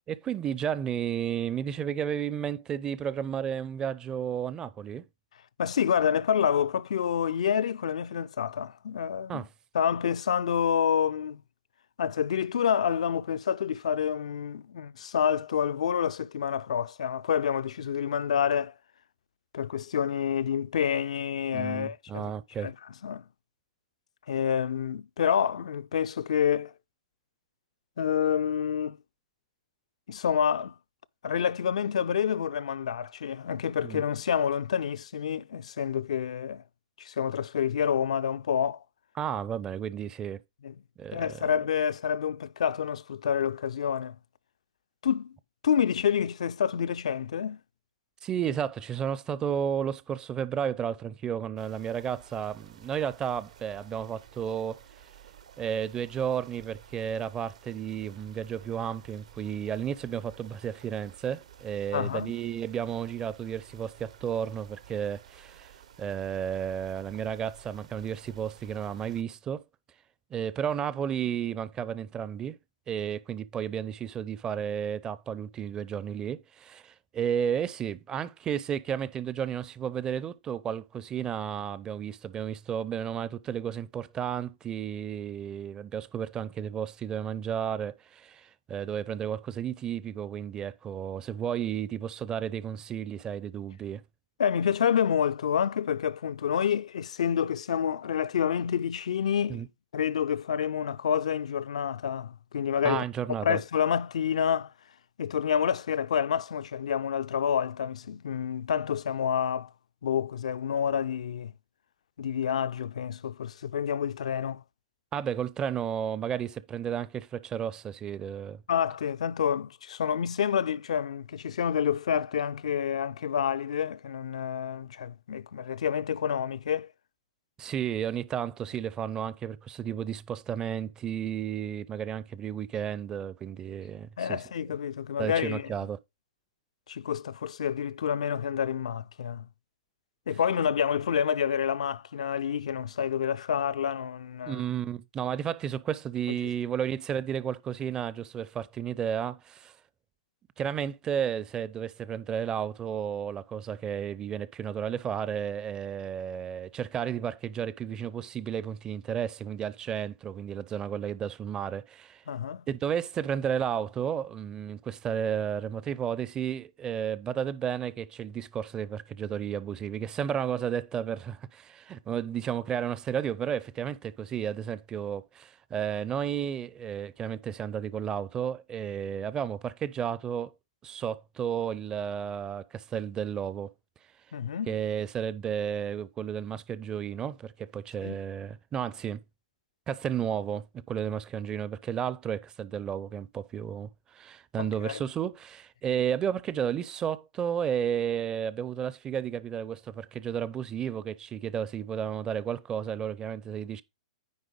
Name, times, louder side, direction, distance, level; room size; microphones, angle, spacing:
voice 1, 0.1-5.0 9.3-9.5 21.5-22.7 33.8-34.0 39.2-40.4 41.0-41.4 48.2-54.8 55.6-65.7 66.0-69.6 70.3-72.6 72.9-94.0 99.5-99.7 102.8-103.6 115.1-118.6 127.6-134.4 135.2-136.0 144.4-149.7 150.6-162.2 162.7-180.5 180.8-183.7 184.7-189.2 189.9-203.8, right 8 dB, 20° right, 0.5 m, -32 dB
voice 2, 5.6-9.5 9.7-11.4 12.0-18.7 19.5-22.3 22.6-22.7 23.0-23.2 24.3-26.7 28.0-29.0 30.1-30.7 31.2-36.6 37.0-38.8 40.6-40.7 41.1-44.2 45.0-45.3 45.6-47.6 61.9-62.3 94.4-99.6 99.9-103.0 103.4-104.7 105.2-109.7 110.0-111.5 112.2-114.6 118.7-126.9 134.2-135.7 136.9-139.5 140.3-144.6 162.3-162.6 184.3-184.7 188.0-188.2 194.6-195.0, left 8 dB, 70° left, 0.3 m, -28 dB
sound 1, 51.6-69.2, right 9 dB, 65° right, 0.8 m, -53 dB
9.6 x 3.7 x 5.0 m
figure-of-eight pair, 115°, 4 cm